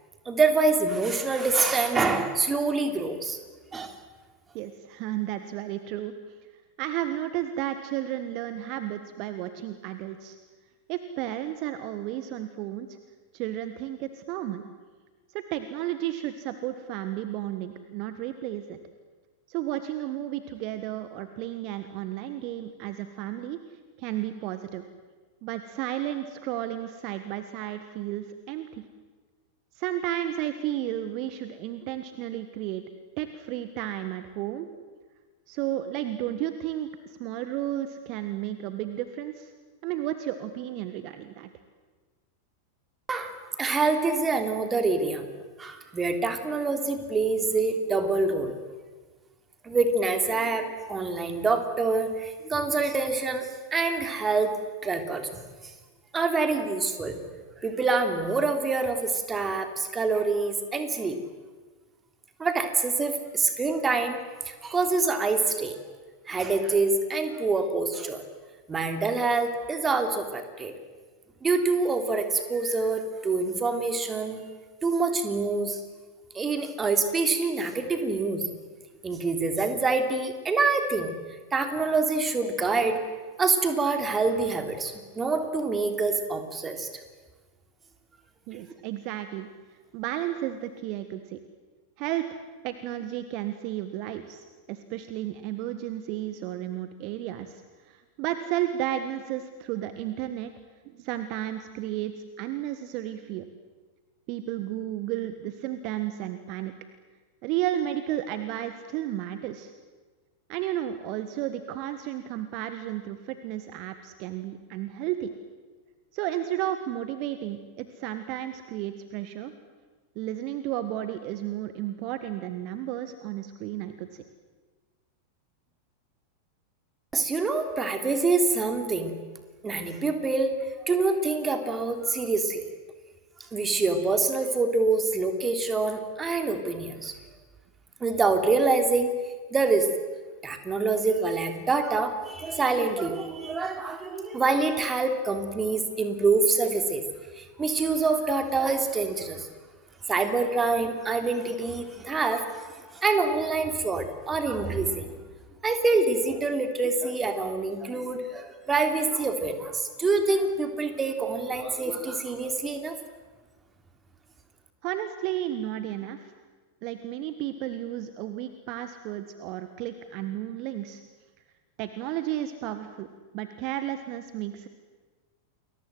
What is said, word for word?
Otherwise, emotional distance slowly grows. Yes, and that's very true. I have noticed that children learn habits by watching adults. If parents are always on phones, children think it's normal. So, technology should support family bonding, not replace it. So, watching a movie together or playing an online game as a family can be positive. But silent scrolling side by side feels empty. Sometimes I feel we should intentionally create tech free time at home. So, like, don't you think small rules can make a big difference? I mean, what's your opinion regarding that? Health is another area where technology plays a double role. Witness app, online doctor, consultation, and health trackers are very useful. People are more aware of steps, calories, and sleep. But excessive screen time causes eye strain, headaches, and poor posture. Mental health is also affected due to overexposure to information, too much news, in especially negative news, increases anxiety, and I think technology should guide us toward healthy habits, not to make us obsessed. Yes, exactly. Balance is the key, I could say. Health technology can save lives, especially in emergencies or remote areas. But self diagnosis through the internet sometimes creates unnecessary fear. People Google the symptoms and panic. Real medical advice still matters. And you know, also the constant comparison through fitness apps can be unhealthy. So instead of motivating, it sometimes creates pressure. Listening to our body is more important than numbers on a screen, I could say. Yes, you know, privacy is something many people do not think about seriously. We share personal photos, location, and opinions without realizing the risk. Technology collect data silently. While it helps companies improve services, misuse of data is dangerous. Cybercrime, identity theft, and online fraud are increasing. I feel digital literacy around include privacy awareness. Do you think people take online safety seriously enough? Honestly, not enough. Like many people use a weak passwords or click unknown links. Technology is powerful, but carelessness makes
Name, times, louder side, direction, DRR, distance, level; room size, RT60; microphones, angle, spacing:
voice 1, 0.2-3.4 3.7-4.0 43.1-45.3 45.6-48.5 49.6-54.5 54.8-55.7 56.1-57.2 57.6-61.2 62.4-65.8 66.3-68.2 68.7-70.7 71.4-74.4 74.8-75.8 76.3-78.5 79.0-81.1 81.5-83.0 83.4-86.9 127.1-129.2 129.6-130.5 130.8-132.6 133.5-137.1 138.0-139.1 139.5-139.9 140.4-147.0 147.3-149.5 150.0-155.2 155.6-163.0, right 3 dB, 15° right, 6 dB, 3.2 m, -26 dB
voice 2, 4.5-6.1 6.8-10.4 10.9-13.0 13.3-14.6 15.3-18.8 19.5-23.6 24.0-24.8 25.4-28.8 29.7-32.8 33.2-34.7 35.5-39.5 39.8-41.5 88.5-89.5 89.9-91.4 92.0-92.2 92.6-100.5 100.8-103.4 104.3-106.7 107.4-109.7 110.5-115.3 116.1-119.5 120.1-124.2 164.8-166.3 166.8-171.0 171.8-173.1 173.3-174.7, right 13 dB, 45° right, 10 dB, 1.5 m, -33 dB
29.5 x 22.0 x 7.9 m, 1.4 s
figure-of-eight pair, 90°, 0 cm